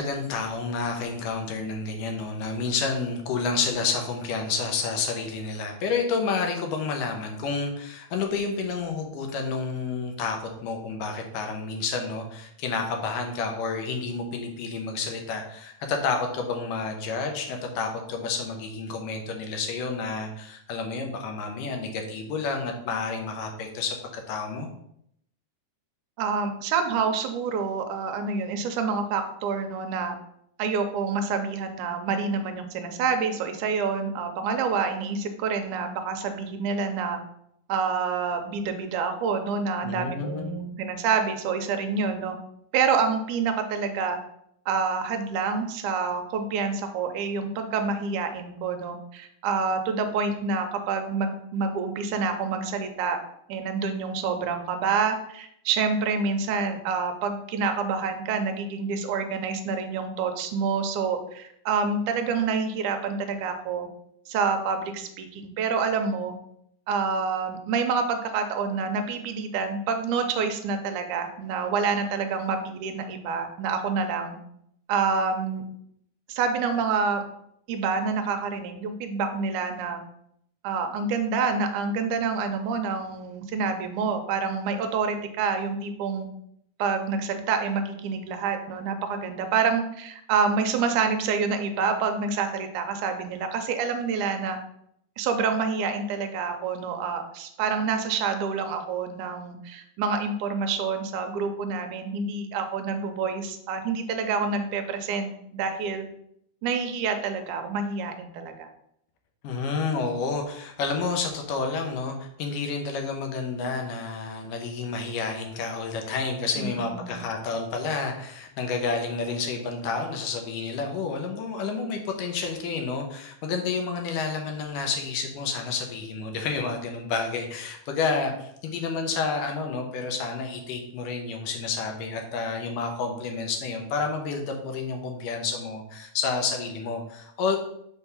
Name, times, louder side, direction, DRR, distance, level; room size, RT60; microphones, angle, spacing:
voice 1, 0.0-24.7 39.8-40.6 109.4-137.6, left 4 dB, 85° left, 3 dB, 2.6 m, -30 dB
voice 2, 26.2-30.2 30.6-37.2 37.7-42.4 42.7-44.2 44.7-53.2 53.5-63.9 64.3-66.3 66.9-74.4 74.9-75.6 76.3-77.2 77.7-80.0 80.6-86.3 86.8-94.6 95.2-106.1 106.6-108.7 116.6-117.2, right 5 dB, 80° right, 6 dB, 2.1 m, -27 dB
6.3 x 3.6 x 5.5 m, 0.72 s
omnidirectional pair, 3.7 m